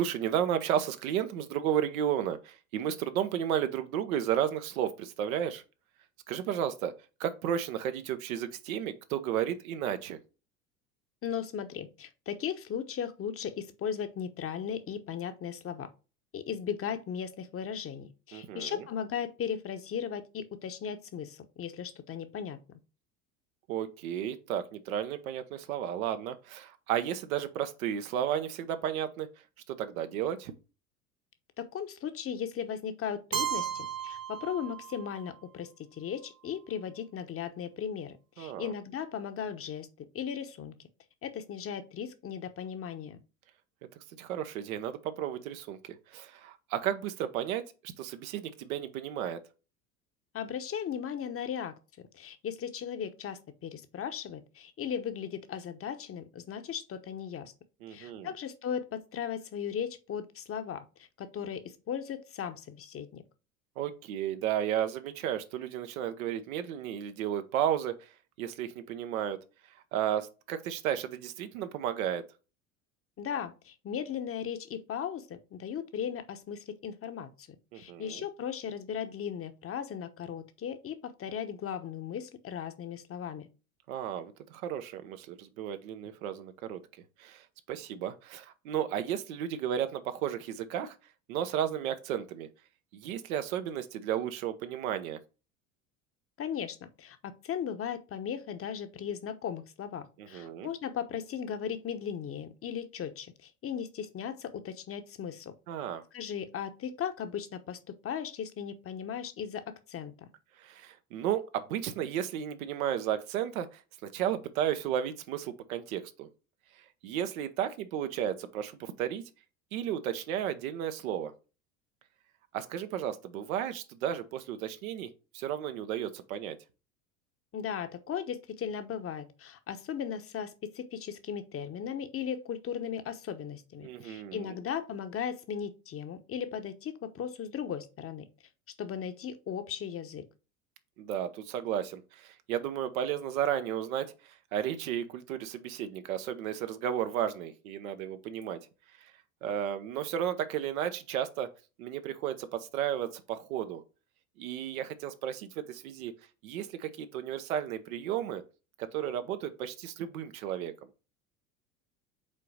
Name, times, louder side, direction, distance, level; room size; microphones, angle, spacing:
voice 1, 0.0-5.6 6.3-6.9 7.2-10.2 18.3-18.8 23.7-29.3 29.7-30.5 38.4-38.7 44.2-49.4 57.8-58.3 63.8-68.0 68.4-69.4 69.9-72.2 77.7-78.2 83.9-86.8 87.2-90.9 91.3-92.5 92.9-95.2 100.2-100.7 105.7-106.0 110.6-113.8 114.1-116.3 117.0-119.2 119.7-121.3 122.5-125.1 125.3-126.6 133.8-134.5 141.0-144.1 144.5-148.6 149.4-151.5 151.8-153.8 154.4-156.1 156.4-158.4 158.8-160.7, right 10 dB, 70° right, 1.0 m, -33 dB
voice 2, 11.2-15.9 16.3-22.6 31.6-40.7 41.2-43.2 50.3-57.5 57.9-63.2 73.2-77.5 77.7-83.5 96.4-105.5 106.1-110.3 127.5-138.2 138.8-140.2, left 8 dB, 30° left, 1.0 m, -37 dB
Keyboard (musical), 33.3-35.3, right 9 dB, 35° right, 1.3 m, -35 dB
5.5 x 4.0 x 4.9 m
hypercardioid pair, 80°, 44 cm